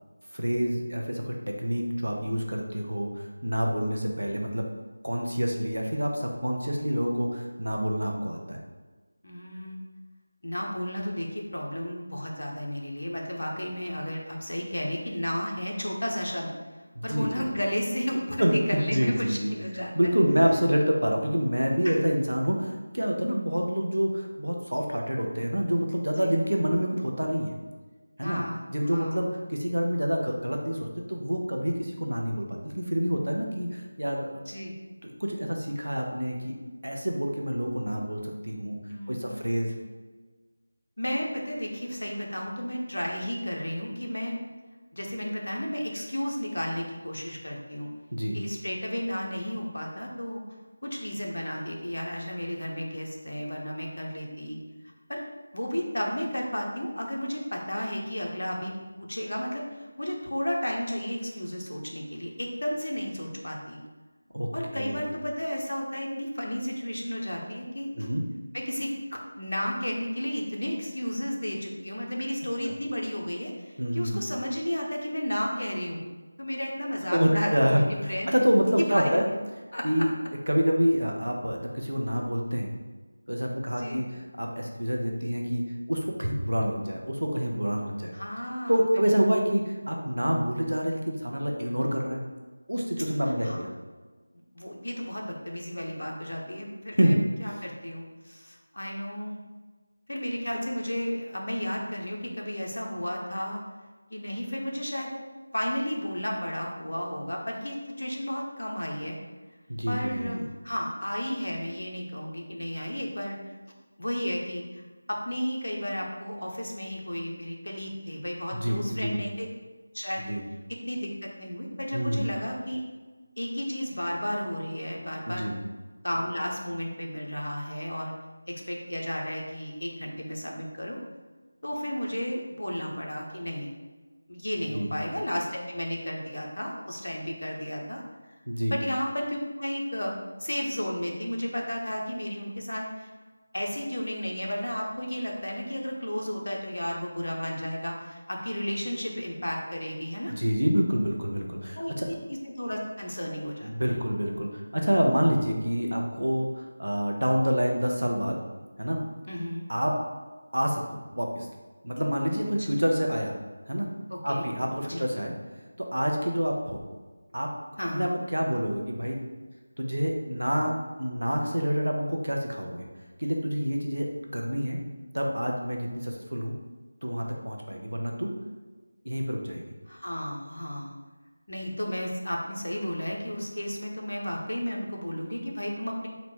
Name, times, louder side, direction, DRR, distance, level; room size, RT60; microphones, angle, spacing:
voice 1, 0.3-4.6 5.0-8.6 17.0-17.4 18.4-19.5 20.0-27.5 28.2-28.4 28.7-34.4 35.0-36.5 36.8-38.8 39.1-39.7 48.1-48.4 64.3-64.5 64.7-65.0 68.0-68.2 72.6-72.7 73.8-74.2 77.1-79.3 79.8-80.1 80.5-82.7 83.3-84.0 84.4-85.6 85.9-88.1 88.7-92.2 92.7-93.7 97.0-97.2 109.7-110.5 118.5-119.2 120.3-120.4 121.9-122.3 125.3-125.6 134.7-134.9 138.5-138.8 150.3-152.1 153.6-158.4 158.8-159.0 159.7-159.9 160.5-161.5 161.8-163.3 163.7-163.9 164.2-165.3 165.9-166.8 167.3-167.5 167.9-169.2 169.8-170.7 171.0-172.9 173.2-174.1 174.3-174.8 175.1-176.5 177.0-178.3 179.0-179.7, equal, 85° right, 1 dB, 0.7 m, -27 dB
voice 2, 9.2-9.8 10.4-16.5 17.0-20.1 21.8-22.0 26.2-26.3 28.2-29.2 34.5-34.7 38.9-39.4 41.0-44.4 44.9-47.9 48.3-50.4 50.8-54.6 55.1-55.2 55.5-63.8 64.5-68.1 68.5-76.0 76.4-78.3 78.8-79.2 79.7-79.8 83.8-84.0 88.1-88.9 89.2-89.3 93.4-93.6 94.5-99.4 100.1-103.6 104.1-105.1 105.5-109.2 109.9-110.4 110.6-113.4 114.0-114.8 115.1-119.5 119.9-120.2 120.9-122.8 123.4-125.5 126.0-128.1 128.5-131.0 131.6-133.7 134.3-138.0 138.7-140.1 140.4-143.1 143.5-150.3 151.7-154.0 159.3-159.6 162.6-162.7 164.1-164.5 164.9-165.1 167.8-168.1 179.9-180.9 181.5-186.1, equal, 70° left, 0 dB, 0.8 m, -33 dB
4.0 x 2.2 x 4.6 m, 1.3 s
figure-of-eight pair, 170°, 0 cm